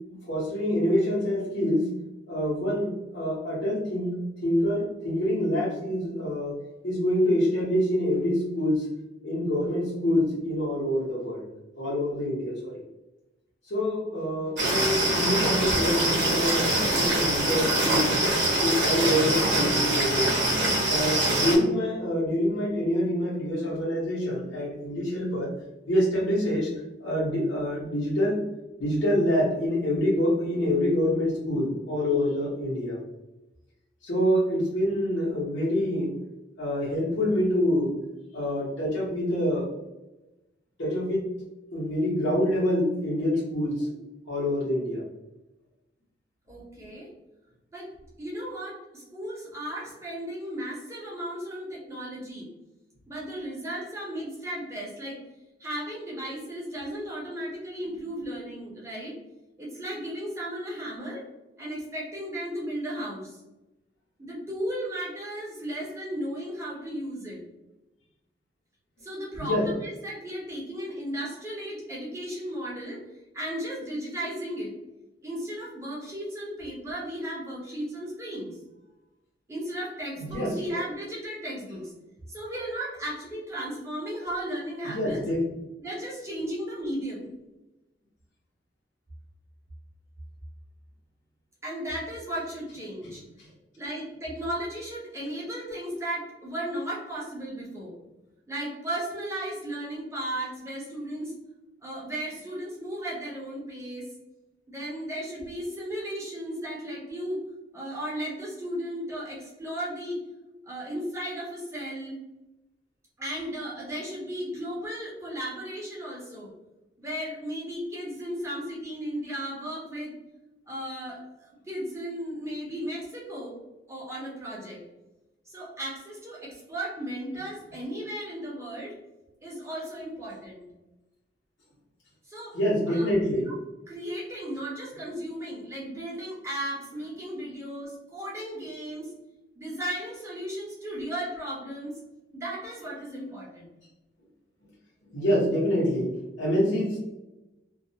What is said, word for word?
fostering innovations and skills. Uh, one uh, adult think, thinker thinkering labs is uh, is going to establish in every schools, in government schools in all over the world, all over the India. Sorry. So uh, the youth of the students should participate in research in, in all government schools in India. Uh, during my uh, during my tenure in my previous organization at English Helper, we established a, di- a digital digital lab in every go- in every government school all over the India. So it's been uh, very uh, helpful me to uh, touch up with uh, touch up with very ground level Indian schools all over the India. Okay. But you know what? Schools are spending massive amounts on technology, but the results are mixed at best. Like having devices doesn't automatically improve learning, right? It's like giving someone a hammer and expecting them to build a house. The tool matters less than knowing how to use it. So the Yes, problem is that we are taking an industrial age education model and just digitizing it. Instead of worksheets on paper, we have worksheets on screens. Instead of textbooks, yes, we have digital textbooks. So we are not actually transforming how learning yes. happens. They, We are just changing the medium. And that is what should change. Like technology should enable things that were not possible before, like personalized learning paths where students uh, where students move at their own pace. Then there should be simulations that let you uh, or let the student uh, explore the uh, inside of a cell. And uh, there should be global collaboration also, where maybe kids in some city in India work with uh, kids in maybe Mexico or on a project. So access to expert mentors anywhere in the world is also important. So yes, uh, you definitely. know, creating, not just consuming, like building apps, making videos, coding games, designing solutions to real problems, that is what is important. Yes, definitely. M N Cs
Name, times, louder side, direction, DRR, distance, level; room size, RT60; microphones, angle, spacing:
voice 1, 0.1-2.0 2.3-6.6 6.8-8.9 9.2-11.5 11.8-12.8 13.7-18.2 18.6-20.3 20.9-25.5 25.9-26.7 27.0-28.4 28.8-33.0 34.0-36.1 36.6-37.9 38.3-39.7 40.8-41.3 41.7-43.9 44.3-45.1 69.4-69.7 80.2-80.6 84.8-85.6 93.0-93.1 132.5-133.5 145.1-146.1 146.4-147.0, equal, 85° left, -7 dB, 0.9 m, -26 dB
Stream with Crickets, 14.6-21.6, right 1 dB, 70° right, 0.7 m, -24 dB
voice 2, 46.5-47.1 47.7-47.9 48.2-52.5 53.1-55.2 55.6-59.2 59.6-61.3 61.6-63.4 64.2-67.4 69.0-73.0 73.3-74.7 75.2-78.6 79.5-81.9 82.3-85.2 85.8-87.3 91.6-93.3 93.8-97.9 98.5-101.3 101.8-104.1 104.7-107.4 107.7-110.3 110.6-112.2 113.2-116.5 117.0-120.1 120.7-123.6 123.9-124.8 125.5-129.0 129.4-130.6 132.3-132.6 132.9-133.1 133.5-133.6 133.9-139.1 139.6-141.9 142.3-143.7, right 1 dB, 15° right, -4 dB, 0.6 m, -35 dB
2.3 x 2.0 x 2.7 m, 1.0 s
head